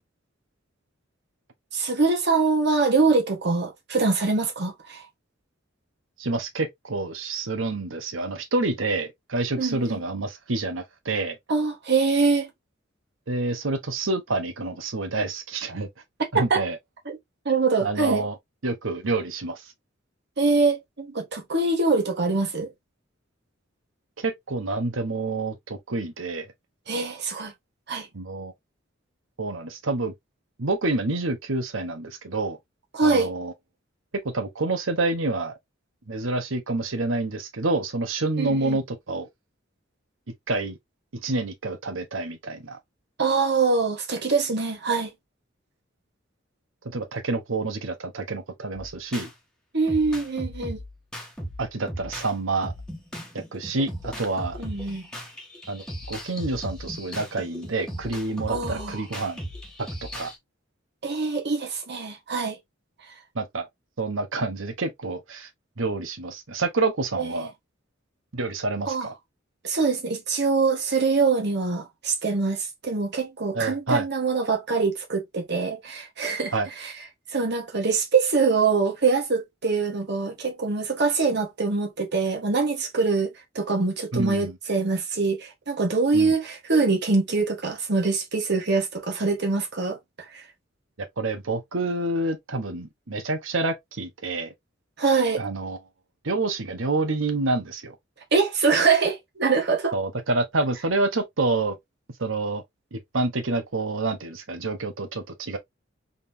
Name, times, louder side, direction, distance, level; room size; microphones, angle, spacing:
voice 1, 1.7-5.0 9.6-10.0 11.5-12.5 16.3-16.6 17.0-17.2 17.4-18.3 20.4-22.7 26.9-27.5 27.9-28.1 32.9-33.3 38.4-38.8 43.2-45.1 49.7-50.8 54.6-55.0 58.5-59.0 61.0-62.6 67.2-67.5 68.9-69.1 69.6-76.5 76.8-76.9 77.3-90.0 90.3-90.4 95.0-95.4 98.3-99.9, right 4 dB, 60° right, 1.3 m, -24 dB
voice 2, 6.2-11.4 13.3-15.9 16.3-16.8 17.8-18.4 18.6-19.6 24.2-26.5 28.1-28.5 29.4-30.1 30.6-32.6 33.0-33.5 34.3-35.5 36.1-39.3 40.5-40.8 41.2-42.8 46.8-49.3 51.6-52.7 53.3-54.6 55.7-59.4 60.0-60.3 63.3-63.7 64.0-65.5 65.8-67.5 68.3-69.1 73.5-74.1 76.5-76.7 84.1-84.6 86.1-86.3 91.2-94.5 95.4-95.8 96.2-97.9 99.9-101.8 102.2-102.6 102.9-105.6, right 2 dB, 80° right, 1.1 m, -28 dB
sound 1, 48.7-49.3 49.9-52.3 52.6-60.3, equal, 5° left, 1.3 m, -37 dB
4.0 x 3.6 x 2.7 m
head